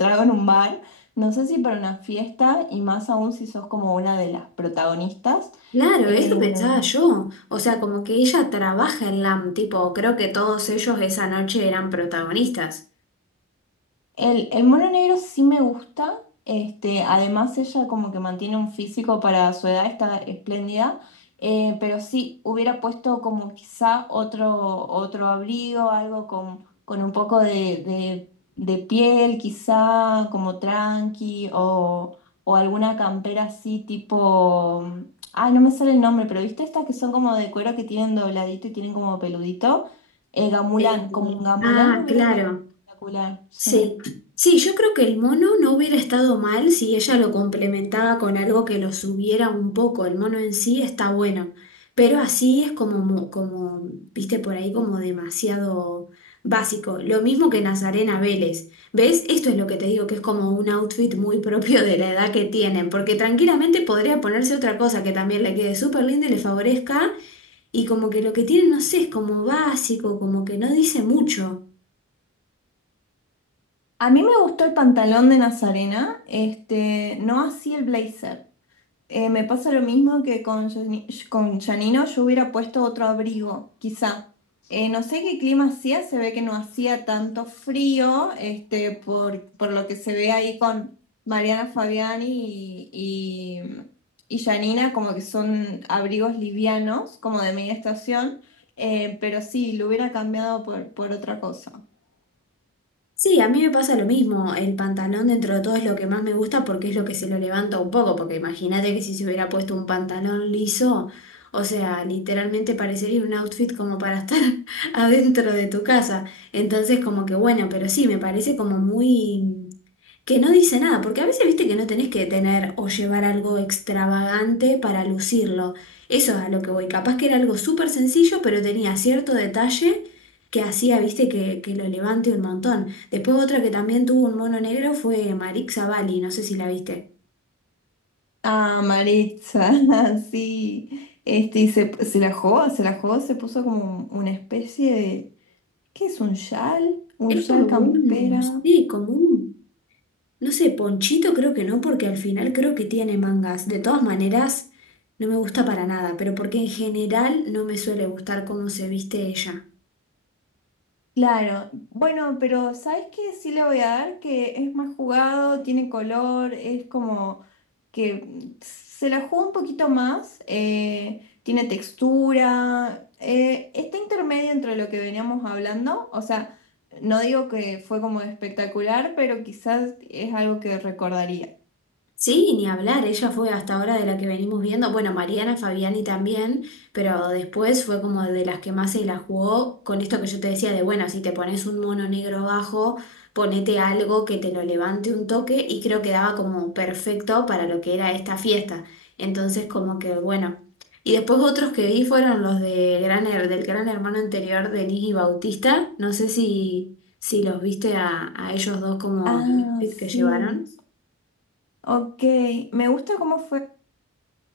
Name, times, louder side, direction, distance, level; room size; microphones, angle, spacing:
voice 1, 0.0-5.7 6.1-6.9 14.2-16.2 16.5-26.6 26.9-28.2 28.6-32.1 32.5-35.0 35.3-39.8 40.4-42.4 43.0-43.8 74.0-78.4 79.1-84.2 84.7-90.9 91.3-93.8 94.3-98.3 98.8-101.6 138.4-145.2 146.0-148.6 161.2-167.3 167.9-171.1 171.5-176.5 176.9-181.5 209.3-209.9 210.1-210.6 211.9-213.6, left 3 dB, 80° left, 0.7 m, -22 dB
voice 2, 5.7-12.8 40.8-41.3 41.6-42.6 43.6-44.1 44.4-51.5 52.0-56.0 56.4-58.6 58.9-67.4 67.7-71.6 103.2-119.7 120.3-130.0 130.5-137.0 147.3-149.5 150.4-154.6 155.2-159.6 182.2-198.8 199.2-200.5 201.0-206.9 207.2-210.6, left 2 dB, 65° left, 1.2 m, -21 dB
8.7 x 6.8 x 4.0 m
head